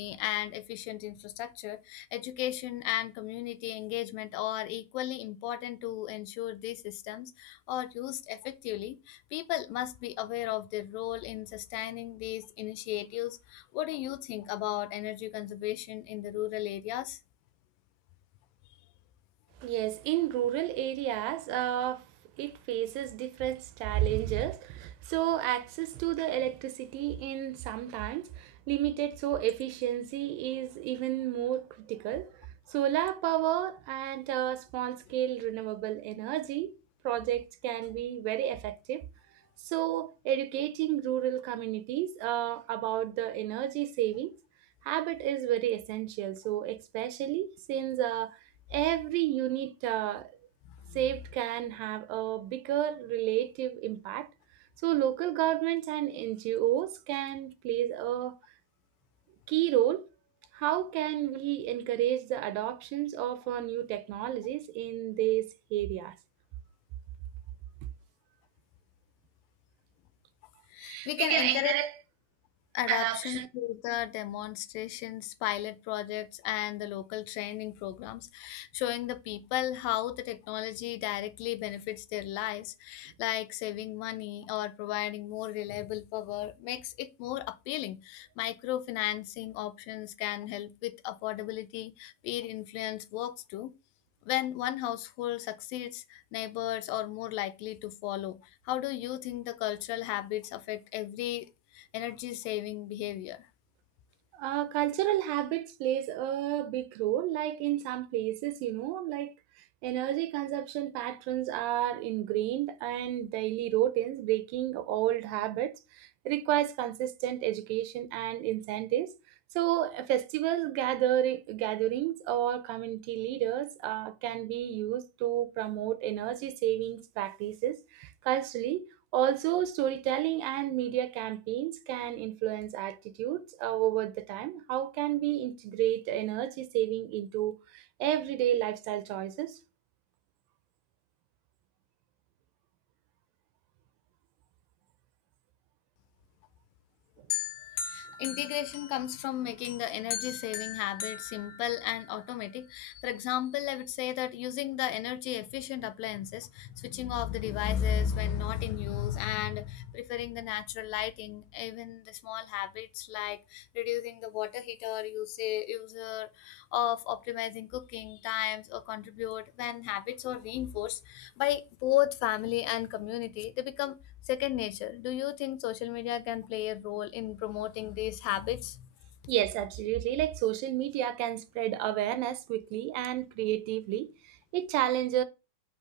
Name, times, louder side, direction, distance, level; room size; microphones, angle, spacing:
voice 1, 0.0-17.2 50.8-51.0 70.7-71.7 72.7-93.7 94.3-98.4 98.7-101.5 101.7-103.5 147.8-174.0 174.3-178.9, left 13 dB, 85° left, 2.3 m, -34 dB
voice 2, 19.6-22.1 22.4-36.7 37.0-39.0 39.6-44.3 44.8-48.4 48.7-50.3 51.0-54.3 54.8-58.4 59.5-60.1 60.5-66.2 70.8-71.9 72.9-73.5 104.3-109.3 109.8-119.1 119.6-128.9 129.1-139.6 179.3-185.2, right 13 dB, 85° right, 2.4 m, -31 dB
sound 1, 147.3-149.2 149.7-152.2, left 9 dB, 65° left, 1.9 m, -38 dB
5.6 x 5.4 x 6.1 m
omnidirectional pair, 4.1 m